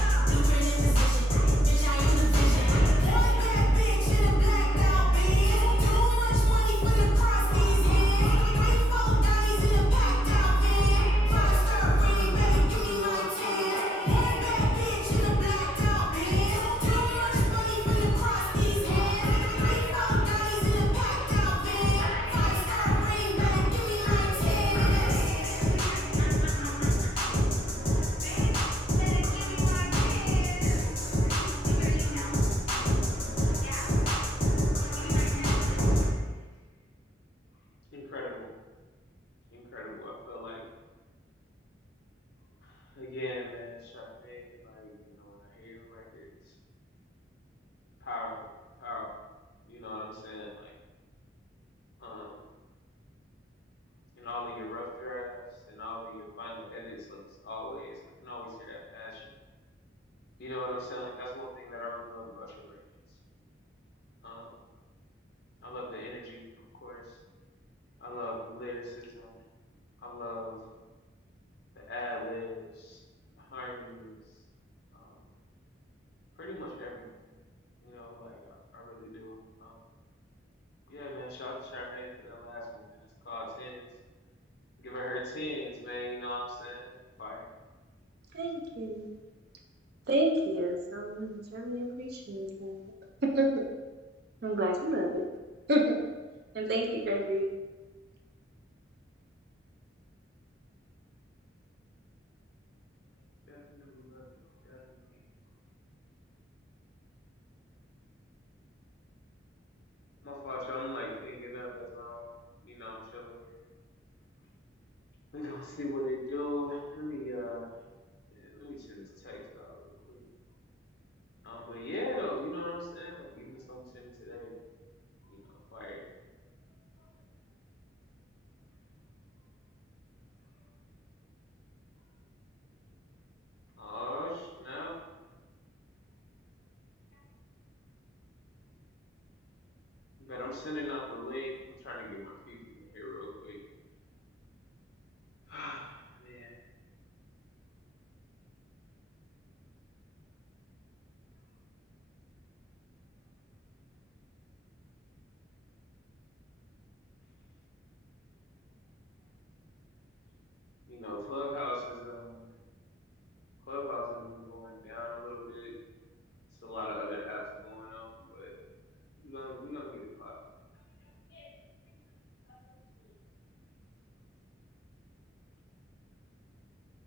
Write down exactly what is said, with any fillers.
Again, man, Sharpay, like, you know, when I hear the records, powerful, powerful. You know what I'm saying? Like, um, in all of your rough drafts and all of your final edits, looks always, I can always hear that passion. You know what I'm saying? Like, that's one thing that I really love about your records. Um, I love the energy, of course. I love the lyricism. I love the ad-libs, harmonies, um, pretty much everything. You know, like, I, I really do. Um, yeah, man, shout out to Sharpay for that last one, man. It's called Tens. Give her her tens, man, you know what I'm saying? Fire. Thank you. Thank you so much. I really appreciate that. I'm glad you love it. And thank you, Gregory. Definitely love it. Definitely. Most watch, I'm like thinking up as well. You know, I'm chilling. We gonna see what they do. Let me, uh, yeah, let me see this text out real quick. Um, but yeah, though, you know what I'm saying? Like, give me something today. You know, fire. Oh, snap. But I'm sending out the link. I'm trying to get my people in here real quick. Man. You know, Clubhouse is um, Clubhouse has been going down a little bit. It's a lot of other apps going on, but we're gonna we're gonna get it popping.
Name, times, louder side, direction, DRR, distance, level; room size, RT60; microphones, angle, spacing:
voice 1, 0.0-36.2, equal, 30° left, -8 dB, 1.3 m, -25 dB
voice 2, 37.9-38.5 39.5-40.6 42.6-46.3 48.0-48.5 48.8-49.1 49.6-50.7 52.0-52.4 54.2-55.4 55.7-59.3 60.4-62.8 64.2-64.5 65.6-66.5 66.8-67.2 68.0-69.4 70.0-70.6 71.8-73.0 73.4-74.2 74.9-75.2 76.4-77.3 77.8-79.8 80.9-83.8 84.8-86.9 87.2-87.5 103.5-104.4 104.6-105.2 110.2-112.3 112.6-113.7 115.3-117.7 118.4-120.2 121.4-124.5 125.3-126.0 133.8-134.9 137.1-137.2 140.2-143.6 145.5-146.5 160.9-162.5 163.7-165.7 166.6-168.6 169.2-170.4 171.3-171.5 172.5-172.7, left 1 dB, 60° left, -1 dB, 0.6 m, -40 dB
voice 3, 88.3-89.1 90.1-92.8 93.4-93.6 94.4-95.2 95.7-96.0 96.5-97.5, right 1 dB, 55° right, 0 dB, 0.5 m, -30 dB
3.6 x 2.5 x 2.6 m, 1.2 s
head